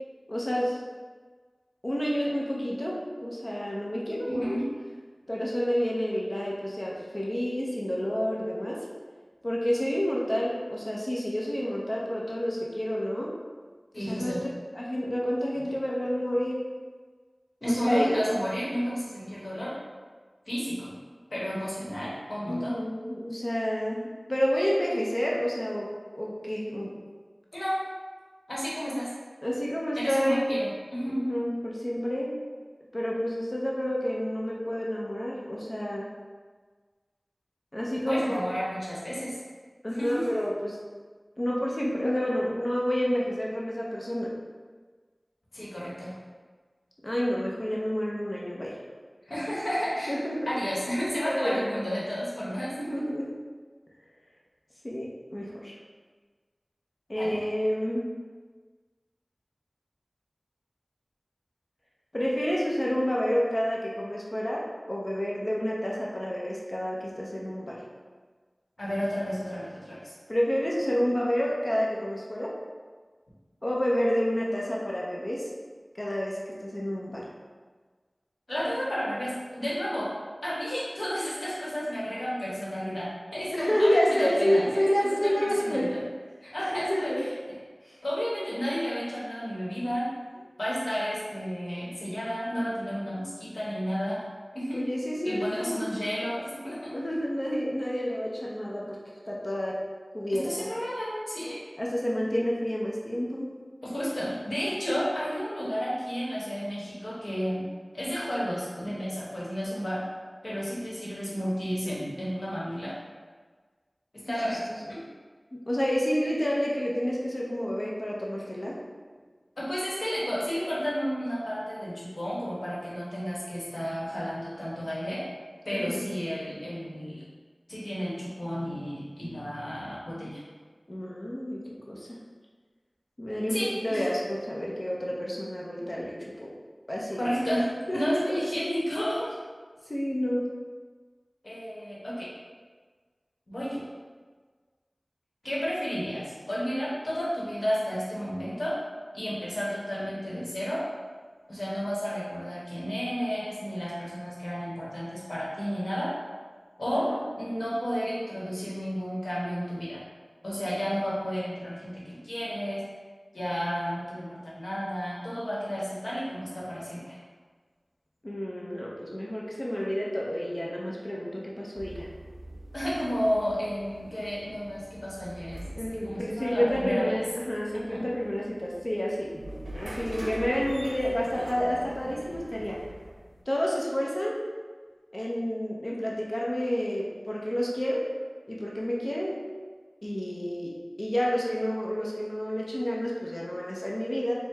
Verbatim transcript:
O sea, es un año es muy poquito, o sea, no me quiero morir, Ujú. pero suena bien el, ay, pues ya feliz, sin dolor, demás, porque soy inmortal, o sea, sí, sí, yo soy inmortal, pero todos los que quiero, ¿no? O Sí, sea, yo sé. ¿cuánta, a gen- a cuánta gente va a ver morir? O En su sea, momento te vas a morir, nunca vas a sentir dolor físico, pero emocional o no tanto. mm, o sea, pero voy a envejecer, o sea, o, o qué, o- No, así como estás. así como Eres un está, vampiro. Ujú. ujú, por siempre, pero pues estás de acuerdo que no me puedo enamorar, o sea, así Te puedes como, enamorar muchas veces. ajá, pero pues no por siempre, o sea, bueno, no voy a envejecer con esa persona. Sí, correcto. Ay, no, mejor ya me muero en un año, bye. Adiós. Se va a acabar el Adiós. mundo de todas formas. Sí, mejor. Dale. Em, ¿Prefieres usar un babero cada que comes fuera o beber de una taza para bebés cada que estás en un bar? A ver, otra vez, otra vez, otra vez. ¿Prefieres usar un babero cada que comes fuera o beber de una taza para bebés cada vez que estás en un bar? La taza para bebés. De nuevo, a mí todas estas cosas me agregan personalidad. Es como, a mí Ya me da sé, pena. soy, soy la, Eso es soy de la base. personalidad. Ajá, es como, eh, obviamente nadie le va a echar nada a mi bebida. Va a estar este, sellada, no va a tener una mosquita ni nada. Oye, sí es Le ponemos cierto. unos hielos. Nadie, nadie le va a echar nada porque está toda Está cubierta. cerrada, sí. Hasta se mantiene fría más tiempo. Justo. De hecho, hay un lugar aquí en la Ciudad de México que es de juegos de mesa, pues no es un bar, pero sí te sirve smoothies en, en una mamila. Qué Está raro. chistoso. O sea, y sí, literal de que le tienes que hacer como bebé para tomártela. Ah, pues es que le, co- sí le cortan una parte del chupón como para que no tengas que estar jalando tanto aire, pero Ajá. sí, el, el, sí tiene el chupón y, y la botella. Ay, qué cosa. Me daría un Sí, poquito de asco saber que otra persona adulta le chupó así a correcto. alguien. No es muy higiénico. Sí, no. Eh, ok, voy yo. ¿Qué preferirías? ¿Olvidar toda tu vida hasta este momento y empezar totalmente de cero? O sea, no vas a recordar quién eres, ni las personas que eran importantes para ti, ni nada. O Ajá. no poder introducir ningún cambio en tu vida. O sea, ya no va a poder entrar gente que quieres, ya no te va a importar nada, todo va a quedarse tal y como está para siempre. Mm, no, pues mejor que se me olvide todo y ya nada más pregunto qué pasó y ya. Como en que no más que pasó ayer, es este, En como si pri- fuera la cincuenta primera primeras, vez. ajá, Ujú. cincuenta primeras citas, sí, así. Así, que me hagan un video, hasta, pa- hasta padrísimo estaría. Todos se esfuerzan en, en platicarme por qué los quiero y por qué me quieren. Y, y ya los que no, los que no le echen ganas, pues ya no van a estar en mi vida.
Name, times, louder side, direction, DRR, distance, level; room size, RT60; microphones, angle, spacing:
voice 1, 0.3-0.8 1.8-4.6 5.3-8.9 9.4-13.3 14.0-14.3 14.7-16.6 17.7-18.2 22.5-25.9 26.1-26.9 29.4-30.5 31.0-32.4 32.9-36.1 37.7-38.4 39.8-40.8 41.4-44.3 47.0-48.7 50.1-50.5 51.2-51.7 52.7-53.3 54.8-55.7 57.1-58.1 62.1-67.8 70.3-72.5 73.6-75.5 75.9-77.2 83.5-85.9 86.6-87.2 87.8-88.0 94.7-95.9 96.9-99.0 99.2-99.8 100.1-100.7 101.8-103.5 114.3-114.6 114.8-114.9 115.5-118.8 125.7-126.1 130.9-132.1 133.2-136.5 136.9-137.2 137.9-138.4 139.9-140.5 156.9-157.2 168.2-172.1 175.7-179.3 179.7-182.8 183.5-184.4 185.1-188.0 188.5-189.4 190.0-194.3, equal, 45° left, -4 dB, 0.6 m, -29 dB
voice 2, 4.3-4.6 13.9-14.4 17.6-19.7 20.5-20.9 21.3-22.8 27.5-27.8 28.5-29.1 29.9-31.2 38.1-39.4 40.0-40.2 45.5-46.2 49.3-50.1 50.5-53.0 57.1-57.4 68.8-70.1 78.5-80.1 80.4-84.9 85.2-86.0 86.4-87.2 88.0-90.1 90.6-94.2 94.5-94.8 95.2-96.9 100.4-101.6 103.8-107.6 107.9-110.0 110.4-113.0 114.1-114.6 114.9-115.0 119.6-125.2 125.6-127.2 127.7-130.4 133.5-134.1 137.2-139.3 141.4-142.3 143.5-143.9 145.4-148.7 149.1-150.9 151.5-156.1 156.8-160.0 160.4-162.8 163.3-167.2 172.7-175.8 176.0-177.2 177.9-178.0, equal, 85° left, -7 dB, 1.1 m, -32 dB
sound 1, 171.7-183.4, right 1 dB, 85° right, 0.6 m, -43 dB
4.5 x 2.2 x 3.4 m, 1.5 s
wide cardioid pair, 45°, 0 cm